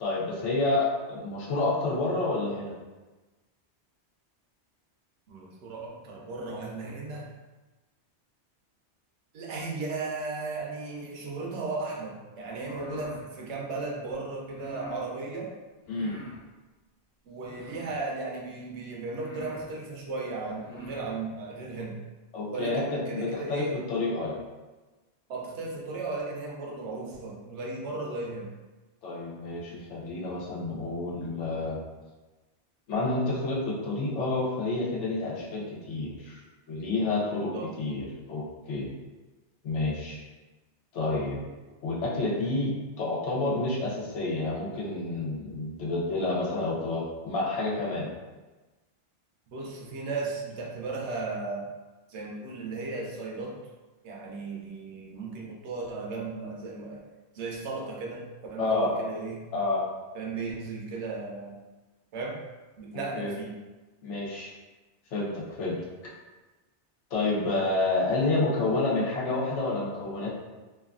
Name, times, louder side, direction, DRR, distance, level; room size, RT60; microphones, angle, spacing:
voice 1, 0.0-2.7 15.9-16.2 22.3-24.4 29.0-31.8 32.9-36.4 36.7-37.5 37.8-38.9 39.6-40.2 40.9-41.4 41.8-48.1 58.6-58.9 59.5-59.8 62.9-63.3 64.0-64.5 65.1-65.8 67.1-70.3, left 2 dB, 85° left, -4 dB, 1.0 m, -29 dB
voice 2, 5.3-7.3 9.3-15.5 17.3-22.0 22.5-23.7 25.3-28.5 37.2-37.7 49.5-51.7 52.1-53.6 54.0-57.0 57.3-58.2 58.5-59.5 60.1-61.6 62.1-62.4 62.8-63.6, right 3 dB, 80° right, -2 dB, 0.9 m, -35 dB
sound 1, 12.5-13.2 14.5-15.0 15.8-16.4 17.4-18.0 18.7-18.8 19.1-19.7 20.5-21.1, left 1 dB, 45° left, 0.8 m, -45 dB
3.1 x 2.3 x 2.4 m, 1.2 s
omnidirectional pair, 1.2 m